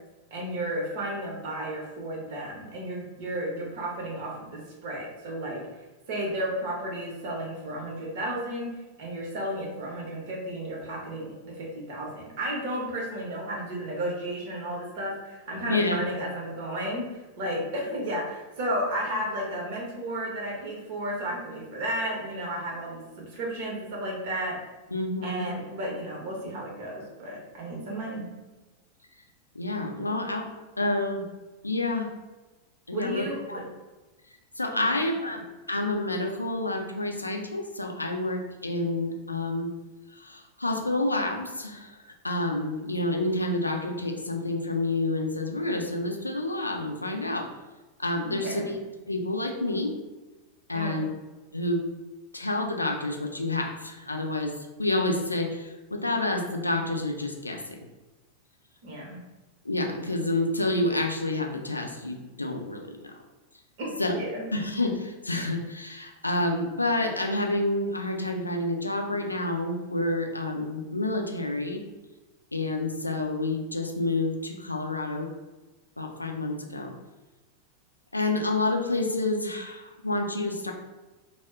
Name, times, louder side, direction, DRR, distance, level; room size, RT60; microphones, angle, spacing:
voice 1, 0.3-5.6 6.1-8.7 9.0-24.6 25.2-28.3 32.9-33.6 34.8-35.0 48.3-48.7 50.7-51.1 58.8-59.2 63.8-64.4, right 1 dB, 50° right, -2 dB, 0.8 m, -33 dB
voice 2, 15.6-16.0 24.9-25.5 29.5-31.3 31.6-32.1 32.9-33.2 33.5-33.6 34.6-39.7 40.1-47.5 48.0-48.8 49.1-49.9 50.7-51.1 51.5-51.8 52.3-54.5 54.8-57.8 59.6-63.1 64.0-71.8 72.5-75.3 76.0-76.9 78.1-80.7, left 2 dB, 85° left, 2 dB, 0.3 m, -29 dB
2.2 x 2.0 x 3.5 m, 1.2 s
figure-of-eight pair, 90°, 0 cm